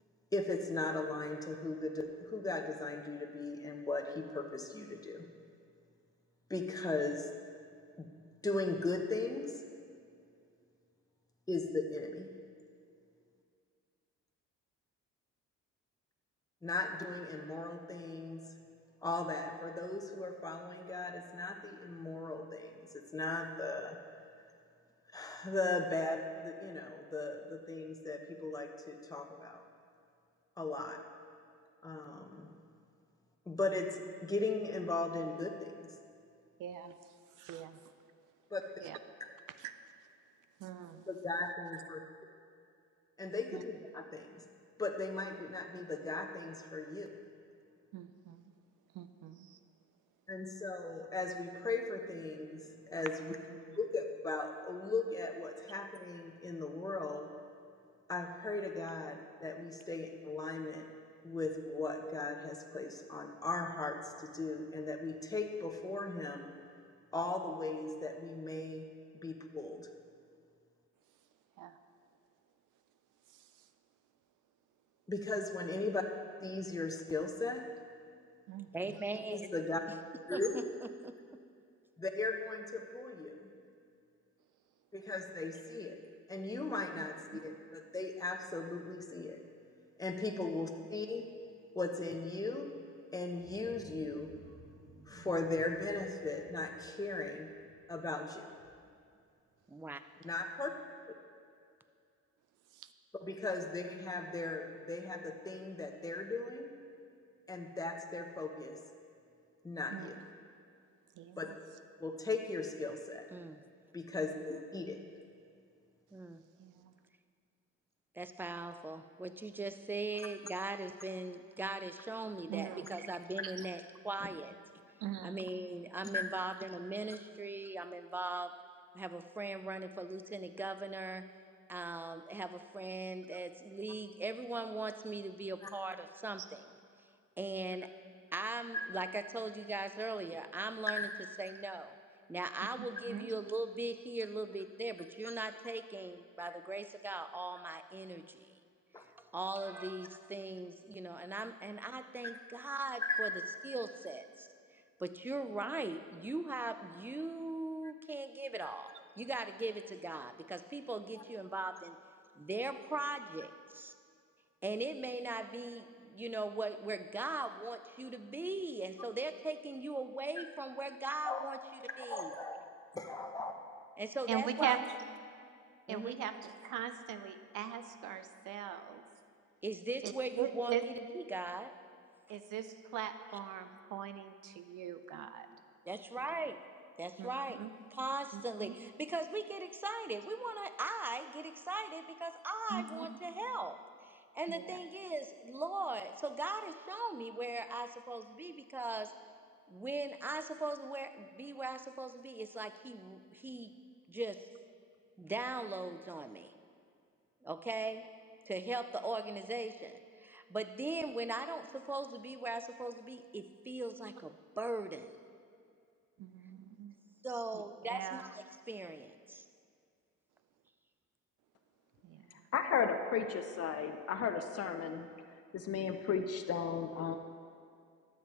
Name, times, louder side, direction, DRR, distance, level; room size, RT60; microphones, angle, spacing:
voice 1, 0.3-5.3 6.5-7.3 8.0-8.1 8.4-9.6 11.5-12.3 16.6-18.4 19.0-24.0 25.1-29.6 30.6-31.0 31.8-32.5 33.5-35.9 38.5-38.6 41.1-42.0 43.2-44.4 44.8-47.2 50.3-53.4 53.8-57.3 58.1-60.9 61.2-66.5 67.1-68.9 69.2-69.9 75.1-76.0 76.4-77.6 79.3-79.8 80.3-80.6 82.0-83.5 84.9-86.0 86.3-89.4 90.0-91.3 91.7-92.7 93.1-94.3 95.1-97.5 97.9-98.5 100.2-100.7 103.2-106.7 107.5-108.8 109.6-110.2 111.4-111.5 112.0-113.3 113.9-115.0 126.1-126.3 140.9-141.1 146.4-146.5 148.9-149.0 153.1-153.3 158.6-158.7 171.2-171.4 172.1-173.5, left 3 dB, 10° left, 4 dB, 0.8 m, -38 dB
voice 2, 36.6-36.9 37.4-37.8 38.8-39.0 39.6-39.7 40.6-41.0 43.5-43.6 47.9-48.5 48.9-49.6 53.6-53.8 71.6-71.8 73.3-73.4 78.5-79.0 102.7-102.9 109.9-110.1 111.2-111.5 116.6-116.9 122.5-123.1 123.4-123.7 125.0-125.3 142.8-143.3 174.3-174.8 175.9-179.0 180.0-180.8 182.3-185.5 187.2-187.7 188.3-188.7 192.7-193.1 194.5-194.8 216.2-216.9 217.9-218.2 222.0-222.3, right 11 dB, 80° right, 11 dB, 0.6 m, -41 dB
voice 3, 78.7-79.5 80.3-81.4 99.7-100.0 113.3-113.6 116.1-116.4 118.1-124.5 125.2-128.6 128.9-131.3 131.7-136.6 137.4-137.9 138.3-141.1 141.4-142.0 142.3-148.5 149.3-153.3 153.6-162.0 162.4-163.9 164.6-171.6 172.0-172.3 174.0-174.7 175.9-176.1 179.6-181.8 185.9-186.6 187.0-199.1 199.7-203.7 204.1-204.5 205.2-206.5 207.4-208.1 208.5-215.2 217.2-219.5, right 2 dB, 5° right, 10 dB, 0.4 m, -40 dB
sound 1, 93.3-99.1 99.4-99.7 100.0-100.1, right 3 dB, 50° right, 1.1 m, -58 dB
voice 4, 222.5-225.1 225.5-227.1, left 7 dB, 55° left, 8 dB, 0.5 m, -34 dB
12.5 x 7.5 x 3.1 m, 2.3 s
cardioid pair, 90°, 30 cm